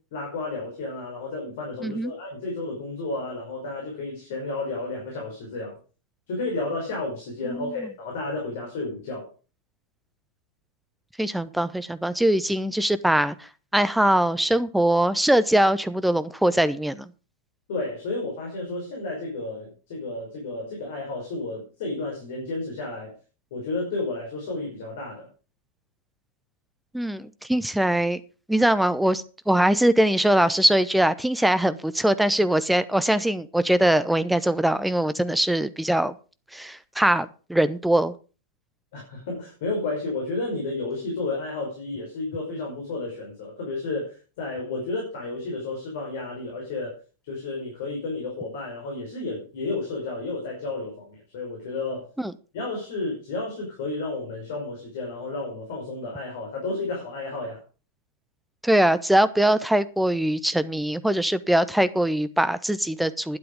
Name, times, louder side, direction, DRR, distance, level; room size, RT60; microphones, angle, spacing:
voice 1, 0.1-5.8 6.3-9.3 17.7-23.1 23.5-25.3 38.9-47.0 47.2-52.1 52.5-57.6, left 2 dB, 55° left, -1 dB, 5.3 m, -32 dB
voice 2, 11.2-17.1 26.9-28.2 28.5-36.1 36.5-38.1 52.2-52.3 58.6-63.4, right 1 dB, 5° right, 14 dB, 0.8 m, -22 dB
12.0 x 9.7 x 5.2 m, 0.36 s
figure-of-eight pair, 90°, 0 cm